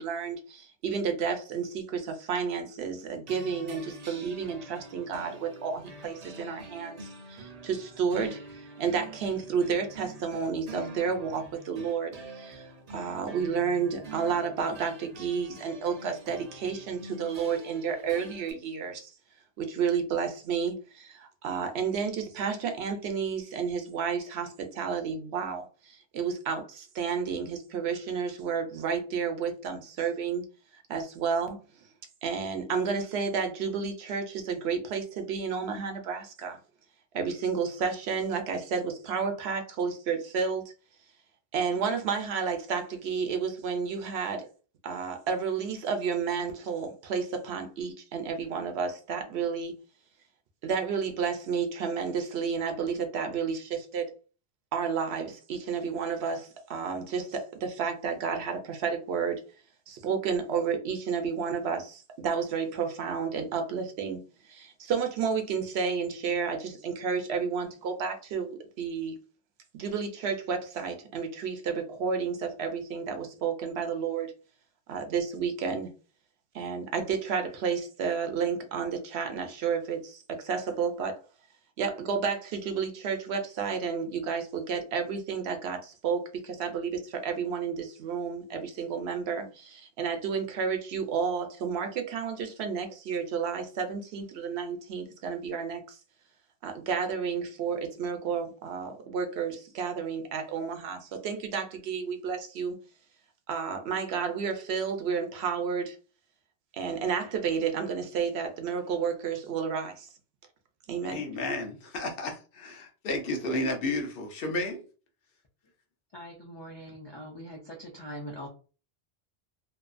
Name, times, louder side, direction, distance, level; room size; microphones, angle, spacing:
voice 1, 0.0-8.4 8.8-12.6 12.9-19.1 19.6-30.5 30.9-31.6 32.2-36.6 37.1-40.7 41.5-44.5 44.8-49.7 50.6-54.1 54.7-59.4 59.9-69.2 69.7-74.3 74.9-75.9 76.5-81.2 81.8-96.0 96.6-102.8 103.5-106.0 106.7-110.1 110.9-111.2, right 6 dB, 75° right, 0.8 m, -31 dB
sound 1, 3.3-18.5, right 2 dB, 45° right, 0.6 m, -46 dB
voice 2, 111.0-114.8, left 2 dB, 65° left, 0.8 m, -32 dB
voice 3, 116.1-118.5, equal, 40° left, 0.4 m, -42 dB
2.6 x 2.2 x 2.4 m
omnidirectional pair, 1.1 m